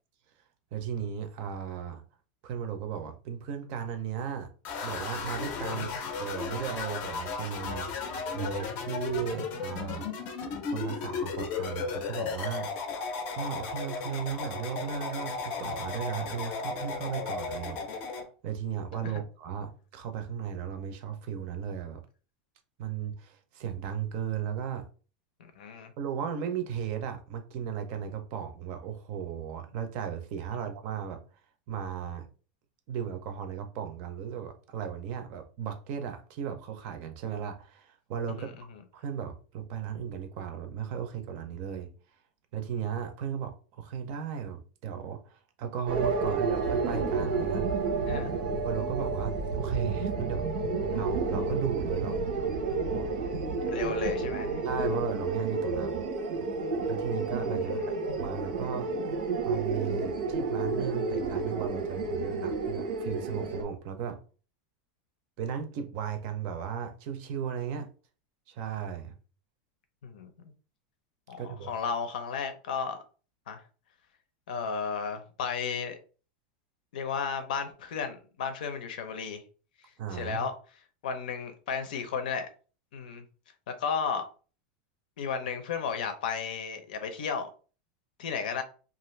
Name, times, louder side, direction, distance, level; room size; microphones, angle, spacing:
voice 1, 0.7-2.0 2.4-4.5 4.8-5.9 6.2-7.9 8.3-10.1 10.6-12.7 13.3-22.0 22.8-24.8 26.0-31.2 31.7-32.3 32.9-38.5 38.9-41.9 42.5-47.7 48.6-50.5 50.9-53.1 54.6-56.0 56.9-57.8 58.2-58.9 59.4-64.2 65.4-67.9 68.5-69.1 71.4-71.7 80.0-80.5, right 8 dB, 45° right, 0.5 m, -36 dB
sound 1, 4.6-18.2, left 5 dB, 40° left, 0.5 m, -35 dB
voice 2, 25.4-25.9 30.5-30.6 38.3-38.8 48.1-48.3 53.7-54.6 57.6-58.0 70.0-70.3 71.3-73.0 73.5-73.6 74.5-76.0 76.9-79.4 80.1-80.5 81.0-82.5 82.9-83.2 83.7-84.3 85.2-87.5 88.2-88.6, left 6 dB, 90° left, 0.6 m, -34 dB
sound 2, 45.9-63.6, right 4 dB, 90° right, 0.8 m, -30 dB
2.5 x 2.4 x 3.1 m
supercardioid pair, 165°, 5 cm